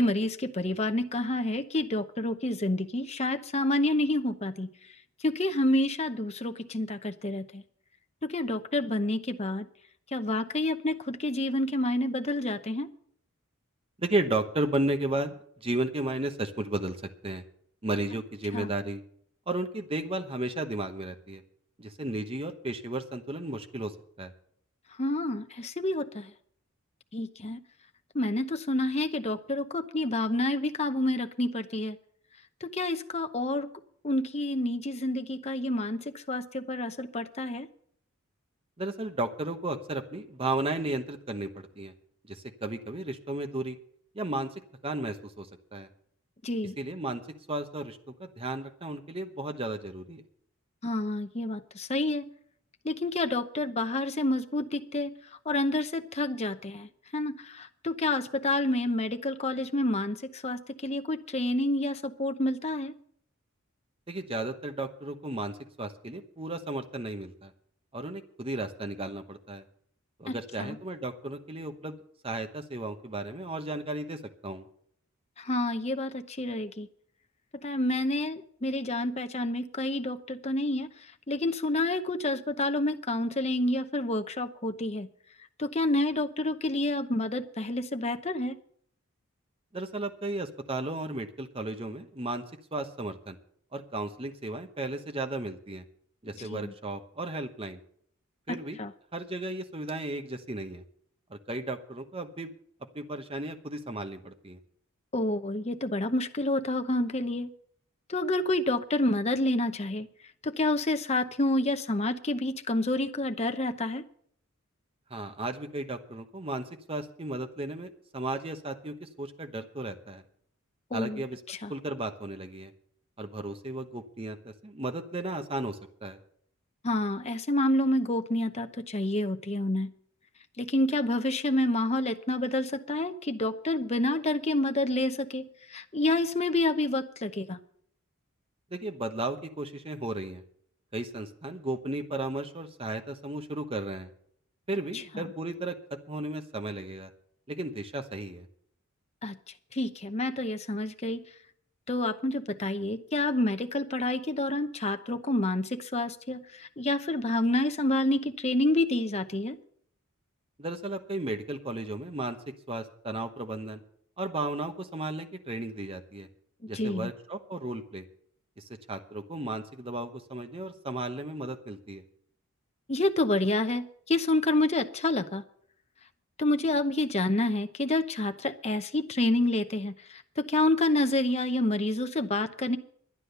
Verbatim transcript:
मरीज के परिवार ने कहा है कि डॉक्टरों की जिंदगी शायद सामान्य नहीं हो पाती क्योंकि हमेशा दूसरों की चिंता करते रहते हैं। तो क्या डॉक्टर बनने के बाद क्या वाकई अपने खुद के जीवन के मायने बदल जाते हैं? देखिए, डॉक्टर बनने के बाद जीवन के मायने सचमुच बदल सकते हैं। मरीजों की अच्छा। जिम्मेदारी और उनकी देखभाल हमेशा दिमाग में रहती है, जिससे निजी और पेशेवर संतुलन मुश्किल हो सकता है। हाँ, ऐसे भी होता है। ठीक है। तो मैंने तो सुना है कि डॉक्टरों को अपनी भावनाएं भी काबू में रखनी पड़ती है। तो क्या इसका और उनकी निजी जिंदगी का ये मानसिक स्वास्थ्य पर असर पड़ता है? दरअसल डॉक्टरों को अक्सर अपनी भावनाएं नियंत्रित करनी पड़ती हैं, जिससे कभी-कभी रिश्तों में दूरी या मानसिक थकान महसूस हो सकता है। जी। इसीलिए मानसिक स्वास्थ्य और रिश्तों का ध्यान रखना उनके लिए बहुत ज़्यादा ज़रूरी है। हाँ, ये बात तो सही है। लेकिन क्या डॉक्टर बाहर से मजबूत दिखते हैं और अंदर से थक जाते हैं, है ना? तो क्या अस्पताल में, मेडिकल कॉलेज में मानसिक स्वास्थ्य के लिए कोई ट्रेनिंग या सपोर्ट मिलता है? देखिए, ज़्यादातर डॉक्टरों को मानसिक स्वास्थ्य के लिए पूरा समर्थन नहीं मिलता है और उन्हें खुद ही रास्ता निकालना पड़ता है। तो अगर अच्छा। चाहें तो मैं डॉक्टरों के लिए उपलब्ध सहायता सेवाओं के बारे में और जानकारी दे सकता हूँ। हाँ, ये बात अच्छी रहेगी। पता है, मैंने मेरी जान-पहचान में कई डॉक्टर तो नहीं है, लेकिन सुना है कुछ अस्पतालों में काउंसलिंग या फिर वर्कशॉप होती है। तो क्या नए डॉक्टरों के लिए अब मदद पहले से बेहतर है? दरअसल अब कई अस्पतालों और मेडिकल कॉलेजों में मानसिक स्वास्थ्य समर्थन और काउंसलिंग सेवाएं पहले से ज़्यादा मिलती हैं, जैसे जी। वर्कशॉप और हेल्पलाइन। फिर भी अच्छा। हर जगह ये सुविधाएं एक जैसी नहीं हैं और कई डॉक्टरों को अब भी अपनी परेशानियां खुद ही संभालनी पड़ती हैं। ओह! ये तो बड़ा मुश्किल होता होगा उनके लिए। तो अगर कोई डॉक्टर मदद लेना चाहे, तो क्या उसे साथियों या समाज के बीच कमज़ोरी का डर रहता है? हाँ, आज भी कई डॉक्टरों को मानसिक स्वास्थ्य की मदद लेने में समाज या साथियों की सोच का डर तो रहता है। हालांकि ओह! अब इस पर अच्छा। खुलकर बात होने लगी है और भरोसे व गोपनीयता से मदद लेना आसान हो सकता है। हाँ, ऐसे मामलों में गोपनीयता तो चाहिए होती है उन्हें। लेकिन क्या भविष्य में माहौल इतना बदल सकता है कि डॉक्टर बिना डर के मदद ले सके, या इसमें भी अभी वक़्त लगेगा? देखिए, बदलाव की कोशिशें हो रही हैं। कई संस्थान गोपनीय परामर्श और सहायता समूह शुरू कर रहे हैं। फिर भी अच्छा। डर पूरी तरह खत्म होने में समय लगेगा, लेकिन दिशा सही है। अच्छा, ठीक है, मैं तो ये समझ गई। तो आप मुझे बताइए, क्या अब मेडिकल पढ़ाई के दौरान छात्रों को मानसिक स्वास्थ्य या फिर भावनाएँ सँभालने की ट्रेनिंग भी दी जाती है? दरअसल अब कई मेडिकल कॉलेजों में मानसिक स्वास्थ्य, तनाव प्रबंधन और भावनाओं को संभालने की ट्रेनिंग दी जाती है, जैसे जी। वर्कशॉप और रोल प्ले। इससे छात्रों को मानसिक दबाव को समझने और संभालने में मदद मिलती है। ये तो बढ़िया है, ये सुनकर मुझे अच्छा लगा। तो मुझे अब ये जानना है कि जब छात्र ऐसी ट्रेनिंग लेते हैं, तो क्या उनका नज़रिया या मरीज़ों से बात करने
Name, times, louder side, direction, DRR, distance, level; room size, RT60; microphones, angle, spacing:
voice 1, 0.0-4.7 5.2-7.6 8.3-9.7 10.1-12.9 18.5-18.7 25.0-26.3 27.1-27.6 28.1-32.0 32.6-33.7 34.0-37.7 46.4-46.8 50.8-52.2 52.8-55.1 55.5-62.9 70.3-70.8 75.4-76.9 77.6-80.9 81.3-85.1 85.6-88.5 96.4-96.7 98.5-98.9 105.1-107.5 108.1-110.1 110.4-114.0 120.9-121.7 126.8-129.9 130.6-137.6 144.9-145.2 149.2-149.4 149.7-151.2 151.9-159.6 166.7-167.1 172.9-175.4 176.4-182.8, left 1 dB, 30° left, 9 dB, 0.8 m, -28 dB
voice 2, 14.0-17.4 17.8-19.0 19.5-21.4 21.8-24.3 38.8-41.9 42.3-43.8 44.1-44.5 44.8-45.5 45.7-45.9 46.8-47.2 47.5-50.2 64.1-67.5 67.9-69.6 70.2-72.0 72.2-74.7 89.7-92.4 92.7-93.4 93.7-95.8 96.2-97.8 98.5-98.9 99.1-100.8 101.3-102.5 102.9-104.6 115.1-120.2 120.9-122.7 123.2-126.2 138.7-140.4 140.9-144.1 144.7-145.8 146.1-147.1 147.5-148.5 160.6-162.4 162.7-163.8 164.2-166.3 166.7-168.0 168.6-172.0, right 2 dB, 25° right, 8 dB, 1.0 m, -34 dB
12.0 x 9.8 x 6.7 m, 0.64 s
head